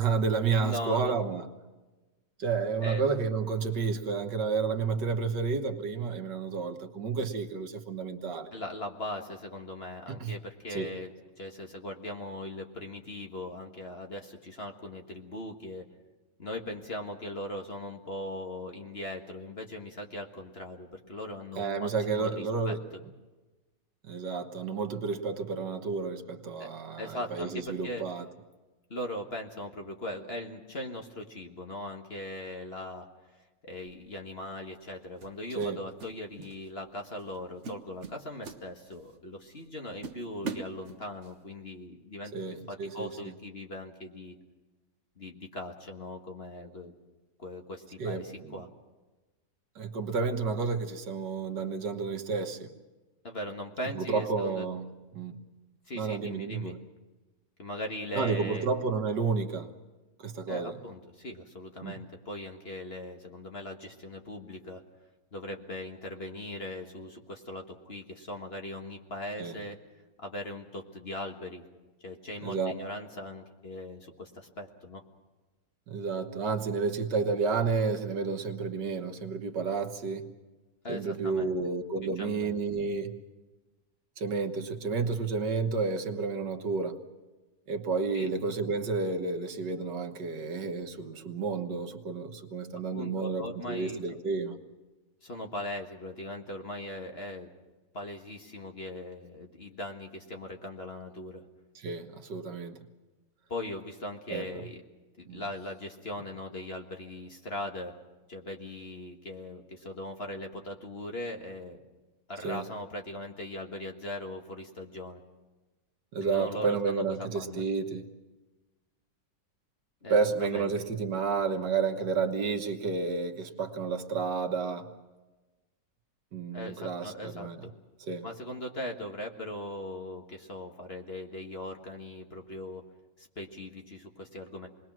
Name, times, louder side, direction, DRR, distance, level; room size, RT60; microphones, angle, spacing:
voice 1, 0.0-1.5 2.4-8.5 10.1-10.3 10.7-10.9 21.6-22.8 24.0-28.3 35.6-35.8 42.3-43.3 48.0-48.6 49.8-52.7 53.9-54.9 55.1-55.4 56.0-56.8 58.1-59.7 60.2-60.8 61.8-62.0 69.4-69.6 72.4-72.7 75.9-80.3 80.9-83.1 84.2-87.0 87.7-94.6 101.8-102.8 104.3-104.5 105.3-105.4 112.4-112.7 116.1-118.1 120.1-124.9 126.3-127.7 128.1-128.3, right 4 dB, 70° right, 4 dB, 1.9 m, -31 dB
voice 2, 0.5-1.2 2.8-3.0 8.5-15.9 16.4-22.7 26.6-26.7 27.0-28.0 28.9-33.1 33.6-42.3 42.7-44.3 45.2-46.9 47.4-48.7 53.2-54.6 55.9-56.7 57.6-58.7 60.5-64.8 65.3-69.8 70.2-71.6 72.0-75.0 80.8-81.6 82.2-82.6 88.1-88.3 92.9-94.2 95.2-97.5 97.9-101.4 103.5-104.8 105.2-107.9 108.3-111.8 112.3-115.2 116.2-117.6 120.0-120.7 126.5-127.7 128.2-132.8 133.2-134.7, left 1 dB, 35° left, 2 dB, 1.7 m, -40 dB
Running On Wood, 33.9-34.1 35.2-36.2 36.4-36.7 37.2-37.4 37.6-39.1 39.6-39.7 40.0-41.3, right 5 dB, 45° right, 1.2 m, -41 dB
27.5 x 20.5 x 6.1 m, 1.2 s
omnidirectional pair, 1.9 m